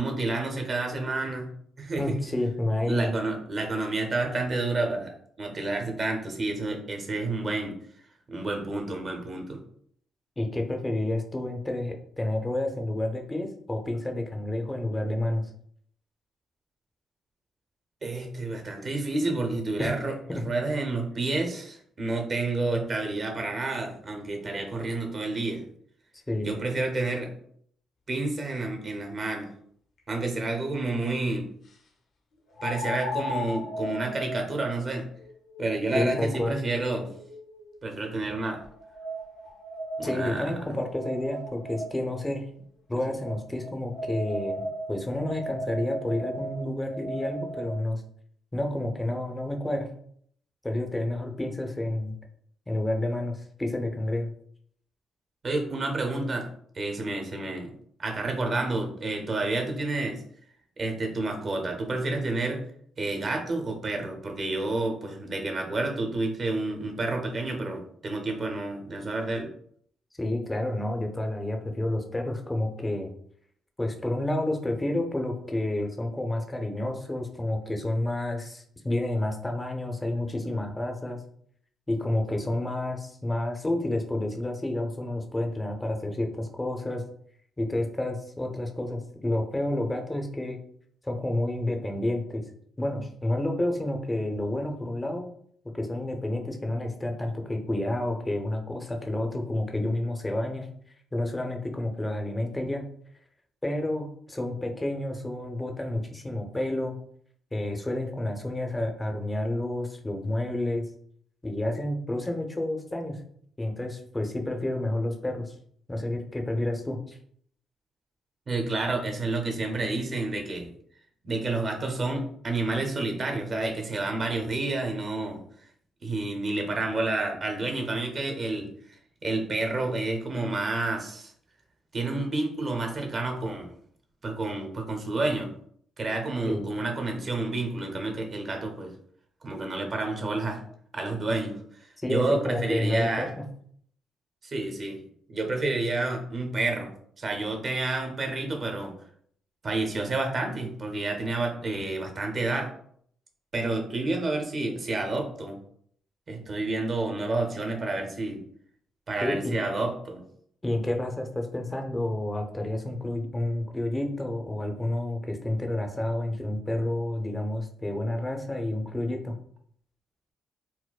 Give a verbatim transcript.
mutilándose cada semana. Mm, sí, La, imagínate. econo- la economía está bastante dura para mutilarse tanto, sí, eso, ese es un buen, un buen punto, un buen punto. ¿Y qué preferirías tú entre tener ruedas en lugar de pies o pinzas de cangrejo en lugar de manos? Este, bastante difícil porque si tuviera ru- ruedas en los pies, no tengo estabilidad para nada, aunque estaría corriendo todo el día. Yo Sí, prefiero tener pinzas en la- en las manos, aunque será algo como muy, pareciera como, como una caricatura, no sé. Pero yo la sí, verdad que tal sí cual. prefiero, prefiero tener una, Sí, yo también una, comparto esa idea porque es que no sé, ruedas en los pies como que, pues uno no se cansaría por ir a algún lugar y algo, pero no, s- no, como que no, no me cuadra. Prefiero tener mejor pinzas en, en lugar de manos, pinzas de cangrejo. Oye, una pregunta, eh, se me, se me, acá recordando, eh, todavía tú tienes, este, tu mascota, ¿tú prefieres tener eh, gatos o perros? Porque yo, pues, de que me acuerdo, tú tuviste un, un perro pequeño, pero tengo tiempo de no, de no saber de él. Sí, claro, no, yo toda la vida prefiero los perros, como que, pues por un lado los prefiero por lo que son como más cariñosos, como que son más, vienen de más tamaños, hay muchísimas razas y como que son más, más útiles, por decirlo así, digamos, uno los puede entrenar para hacer ciertas cosas y todas estas otras cosas. Lo feo de los gatos es que son como muy independientes. Bueno, no es lo feo, sino que lo bueno por un lado, porque son independientes que no necesitan tanto que cuidado, que una cosa, que lo otro, como que ellos mismos se bañan, y uno solamente como que los alimenta y ya, pero son pequeños, son, botan muchísimo pelo, eh, suelen con las uñas a- aruñar los, los muebles y hacen, producen muchos daños. Y entonces, pues sí prefiero mejor los perros. No sé qué, qué prefieras tú. Eh, claro, eso es lo que siempre dicen, de que, de que los gatos son animales solitarios, o sea, de que se van varios días y no, y ni le paran bola al dueño. En cambio que el, el perro es como más, tiene un vínculo más cercano con, pues con, pues con su dueño. Crea como, un- Sí, como una conexión, un vínculo. En cambio que el gato, pues, como que no le para mucha bola a, a los dueños. sí, así Yo como que no le preferiría, importa. sí, sí, yo preferiría un perro. O sea, yo tenía un perrito, pero falleció hace bastante, porque ya tenía ba- eh, bastante edad. Pero estoy viendo a ver si, si adopto. Estoy viendo nuevas opciones para ver si, para ver si Sí, adopto. ¿y en qué raza estás pensando? ¿Adoptarías un, cru- un criollito o alguno que esté entrelazado entre un perro, digamos, de buena raza y un criollito?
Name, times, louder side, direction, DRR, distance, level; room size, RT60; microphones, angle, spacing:
voice 1, 0.0-1.5 1.8-2.2 2.9-7.7 8.3-9.6 18.0-25.6 26.4-27.3 28.1-29.5 30.1-31.5 32.6-35.0 35.6-37.1 37.8-38.6 40.0-40.5 55.4-56.5 56.7-57.7 58.0-60.2 60.8-62.6 63.0-69.5 118.5-120.7 121.2-125.4 126.0-128.7 129.2-131.3 131.9-133.7 134.2-135.5 136.0-138.9 139.4-140.6 140.9-141.5 141.8-143.3 144.4-145.0 145.3-146.9 147.2-148.9 149.6-152.7 153.5-155.6 156.3-158.4 159.1-160.2, right 2 dB, 40° right, 3 dB, 0.8 m, -29 dB
voice 2, 2.0-3.1 10.4-15.4 19.8-20.0 20.3-20.4 26.3-26.5 35.9-36.6 40.0-42.5 42.9-44.6 44.9-48.0 48.5-49.9 50.6-52.1 52.7-54.3 70.2-73.1 73.8-81.2 81.9-87.0 87.6-90.6 91.0-92.4 92.8-95.3 95.7-100.7 101.1-102.8 103.6-107.0 107.5-110.9 111.4-113.2 113.6-115.5 115.9-117.2 136.5-136.7 142.0-143.3 159.2-159.6 160.6-169.3, left 1 dB, 15° left, 3 dB, 0.6 m, -30 dB
sound 1, 30.0-30.1 32.6-37.7 38.5-42.2 43.2-47.8, equal, 60° left, 0.7 m, -37 dB
4.3 x 2.1 x 2.3 m, 0.64 s
cardioid pair, 90°, 0 cm